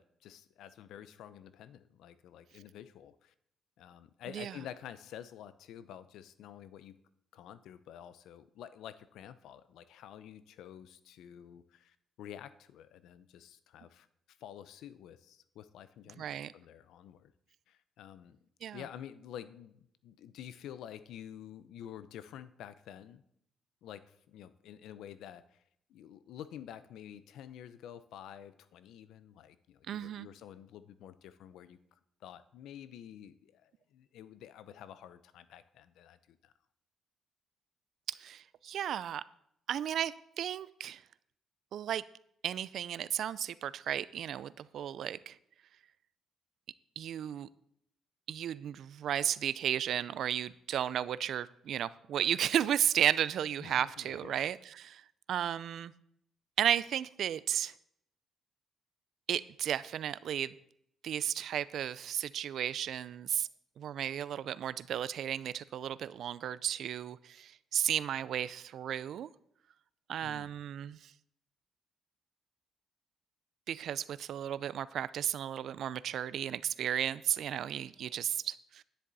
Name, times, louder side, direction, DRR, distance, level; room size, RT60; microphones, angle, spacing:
voice 1, 0.0-3.3 3.8-7.0 7.3-17.3 17.7-18.4 18.7-23.2 23.8-25.6 25.9-36.5 53.6-54.3 70.2-70.5, left 10 dB, 85° left, 14 dB, 0.7 m, -49 dB
voice 2, 16.2-16.5 18.6-18.8 29.9-30.3 38.1-39.2 39.7-41.0 41.7-42.0 42.4-45.4 47.0-47.5 48.3-55.9 56.6-57.7 59.3-60.5 61.0-63.5 63.8-69.3 70.1-71.1 73.7-78.8, right 10 dB, 70° right, 18 dB, 0.4 m, -34 dB
10.0 x 10.0 x 4.1 m, 0.72 s
cardioid pair, 90°, 0 cm